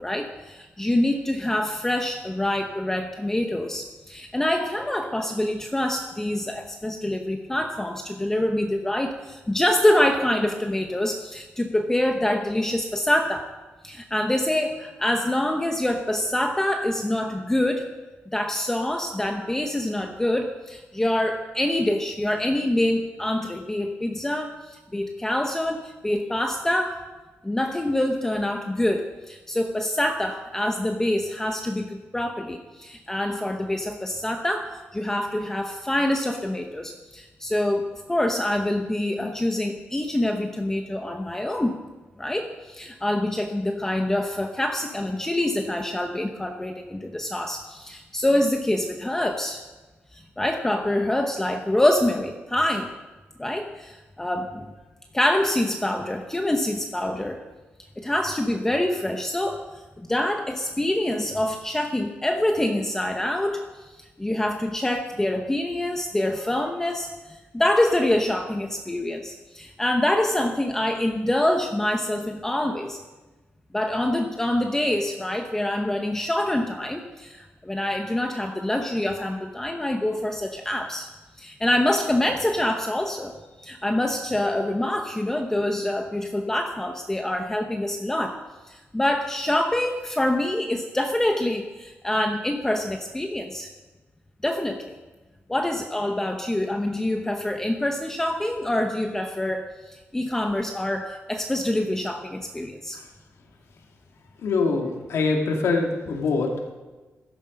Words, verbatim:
right? You need to have fresh, ripe, red tomatoes. And I cannot possibly trust these express delivery platforms to deliver me the right, just the right kind of tomatoes to prepare that delicious passata. And they say, as long as your passata is not good, that sauce, that base is not good, your any dish, your any main entree, be it pizza, be it calzone, be it pasta, nothing will turn out good. So passata as the base has to be cooked properly. And for the base of passata, you have to have finest of tomatoes. So of course, I will be uh, choosing each and every tomato on my own, right? I'll be checking the kind of uh, capsicum and chilies that I shall be incorporating into the sauce. So is the case with herbs, right? Proper herbs like rosemary, thyme, right? Um, carom seeds powder, cumin seeds powder. It has to be very fresh. So that experience of checking everything inside out, you have to check their appearance, their firmness. That is the real shopping experience. And that is something I indulge myself in always. But on the, on the days, right, where I'm running short on time, when I do not have the luxury of ample time, I go for such apps. And I must commend such apps also. I must uh, remark, you know, those uh, beautiful platforms, they are helping us a lot. But shopping for me is definitely an in-person experience. Definitely. What is it all about you? I mean, do you prefer in-person shopping or do you prefer e-commerce or express delivery shopping experience? No, I prefer both.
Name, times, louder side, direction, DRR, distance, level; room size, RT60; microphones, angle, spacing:
voice 1, 0.0-13.5 13.8-17.9 18.3-27.0 27.4-41.8 42.2-49.6 50.1-52.9 53.4-54.7 55.1-57.4 58.0-59.6 60.0-63.9 64.2-67.1 67.5-73.0 73.7-81.1 81.4-88.4 88.7-93.7 94.4-94.9 95.5-103.0, left 1 dB, 10° left, 4 dB, 0.8 m, -25 dB
voice 2, 104.4-106.7, left 3 dB, 80° left, 1 dB, 2.4 m, -24 dB
16.0 x 13.0 x 5.2 m, 1.2 s
wide cardioid pair, 170°, 5 cm